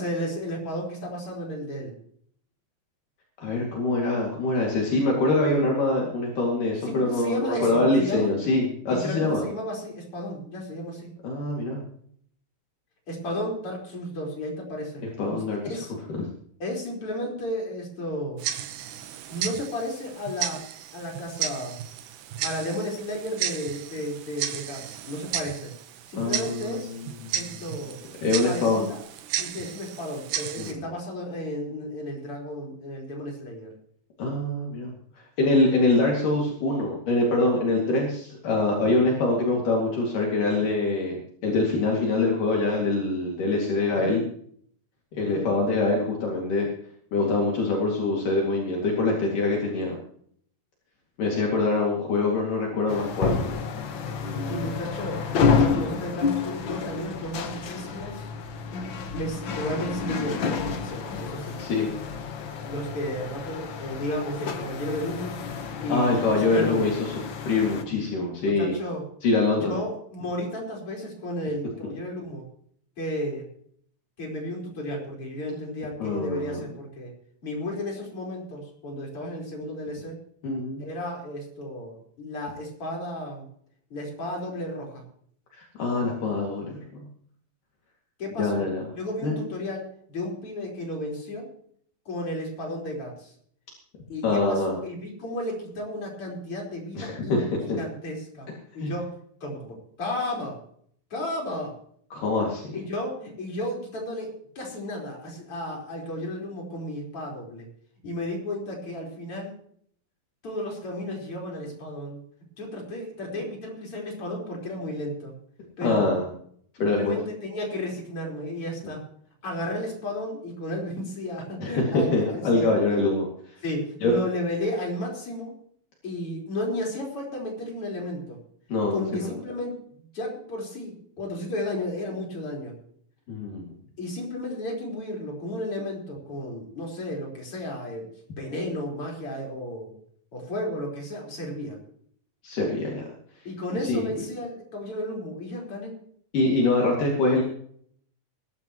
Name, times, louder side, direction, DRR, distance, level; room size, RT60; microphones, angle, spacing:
voice 1, 0.0-1.9 6.9-8.3 8.8-11.1 13.1-15.0 15.3-15.4 15.7-15.9 16.6-18.4 19.3-20.6 20.9-21.8 22.4-25.7 26.1-26.9 27.3-28.0 28.4-29.0 29.4-33.7 44.0-44.2 45.3-45.5 54.5-55.2 55.5-58.3 59.1-61.6 62.7-65.4 65.8-66.9 68.4-69.1 69.7-72.4 73.0-73.5 74.2-77.1 77.4-80.2 80.8-83.5 83.9-85.0 88.2-88.7 88.9-91.5 92.1-93.3 94.1-97.4 97.8-98.5 98.7-99.1 99.4-100.6 101.1-101.7 102.7-107.7 108.0-109.5 110.4-112.2 112.6-115.3 115.8-116.1 116.9-119.0 119.4-122.7 123.6-125.5 126.0-128.4 128.9-129.8 130.1-132.7 134.0-139.9 140.3-141.8 143.5-145.9, left 1 dB, 40° left, -1 dB, 5.3 m, -33 dB
voice 2, 3.4-9.4 11.2-11.8 15.2-15.8 16.1-16.2 26.1-26.8 27.2-27.5 28.2-28.9 30.6-30.8 34.2-34.9 35.4-41.2 41.4-44.3 45.2-46.7 47.1-50.0 51.2-53.4 54.2-54.7 61.6-61.9 65.9-67.1 67.5-68.8 69.2-69.8 76.0-76.6 80.4-80.8 85.5-86.8 88.4-88.8 89.2-89.4 94.2-94.8 96.9-97.8 98.8-98.9 102.1-102.6 115.8-116.3 116.8-117.2 121.6-123.3 124.0-124.2 128.7-129.3 133.3-133.7 142.4-143.0 143.9-144.1 146.3-147.4, left 2 dB, 65° left, -1 dB, 3.9 m, -24 dB
Tick-tock, 18.4-30.7, right 10 dB, 70° right, 2.3 m, -34 dB
sound 1, 52.9-67.8, left 5 dB, 90° left, 1.0 m, -29 dB
20.5 x 13.5 x 3.1 m, 0.62 s
omnidirectional pair, 4.1 m